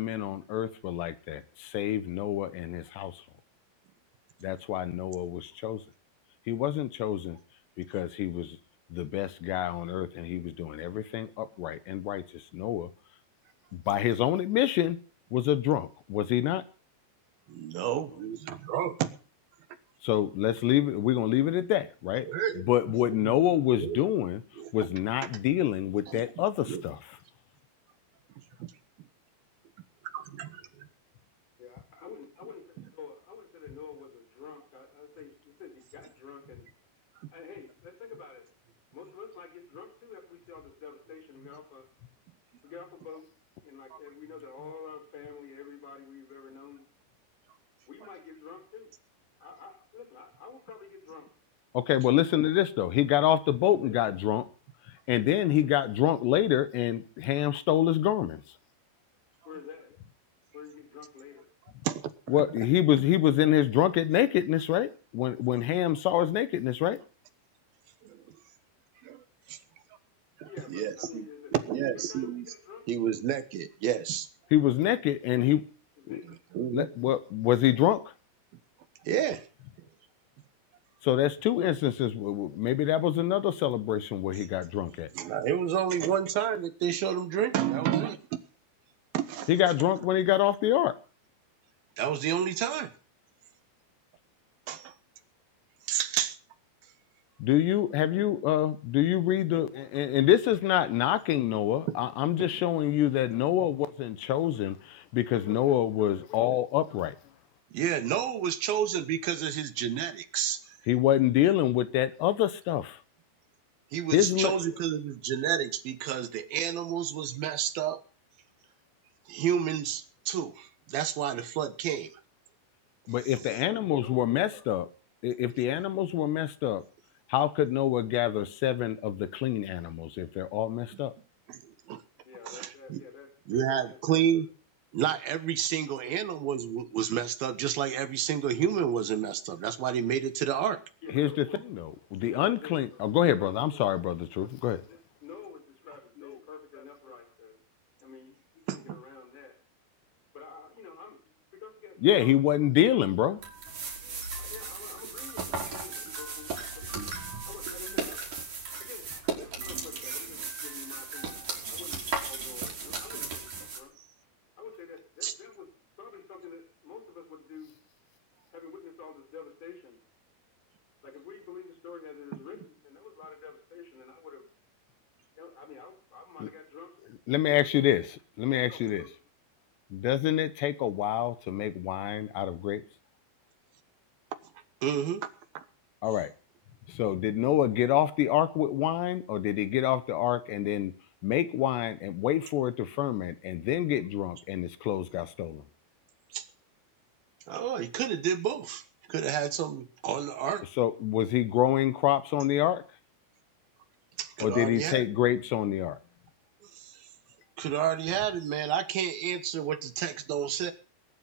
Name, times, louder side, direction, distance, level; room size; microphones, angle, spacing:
voice 1, 0.0-3.2 4.4-5.8 6.5-7.4 7.8-8.6 8.9-12.9 13.7-15.0 15.3-16.6 20.0-22.3 22.6-24.4 24.7-27.2 51.7-54.4 55.1-58.4 62.3-67.0 74.5-75.6 76.1-76.2 76.7-78.1 81.0-85.1 89.5-90.9 97.4-107.2 110.9-113.0 114.1-114.5 123.1-124.9 125.2-126.8 127.3-131.1 141.1-144.8 146.3-146.4 152.0-153.4 176.4-176.5 177.3-178.0 178.4-179.0 179.9-182.8 186.0-186.3 186.9-190.9 191.2-195.6 200.8-202.8 204.4-206.0, left 13 dB, 80° left, 3.1 m, -26 dB
voice 2, 17.5-19.2 22.3-22.6 23.1-23.4 23.8-24.0 24.6-24.9 26.1-26.2 26.7-26.8 30.1-30.5 61.8-62.3 68.0-68.2 69.0-69.6 70.4-71.3 71.5-72.5 72.9-74.3 76.5-76.9 79.0-79.5 79.8-79.9 85.2-88.2 89.1-89.5 92.0-92.9 94.7-94.9 95.9-96.4 101.9-102.0 107.7-110.8 113.9-118.0 119.3-122.2 131.5-132.0 132.5-133.0 133.5-134.5 134.9-140.8 148.7-149.0 154.0-154.1 165.2-165.3 184.8-185.3 185.5-185.6 196.3-196.5 197.5-198.8 199.1-200.7 204.2-205.0 206.6-207.1 207.6-210.7, right 10 dB, 65° right, 2.7 m, -30 dB
voice 3, 31.6-36.7 37.3-38.5 38.9-41.8 42.6-43.3 43.6-46.8 47.9-48.9 49.4-51.3 52.6-52.7 53.5-54.0 55.6-55.8 59.5-59.9 60.5-61.5 70.5-72.9 75.1-75.6 76.0-76.3 99.6-99.9 100.6-100.7 103.8-104.0 104.5-104.7 105.2-106.6 114.4-114.7 123.5-124.7 132.2-134.2 135.7-136.1 141.0-141.6 142.3-143.0 143.4-143.5 143.9-144.0 144.9-147.6 148.0-149.6 150.3-151.2 151.5-152.4 152.9-153.0 154.4-156.6 157.0-157.1 157.4-158.2 158.8-163.9 164.6-165.7 166.0-167.7 168.5-170.0 171.0-174.4 175.4-176.9 177.5-177.9 178.4-179.1, left 6 dB, 45° left, 6.8 m, -47 dB
sound 1, 153.4-163.8, right 4 dB, 45° right, 5.6 m, -36 dB
20.5 x 11.5 x 5.7 m
omnidirectional pair, 5.1 m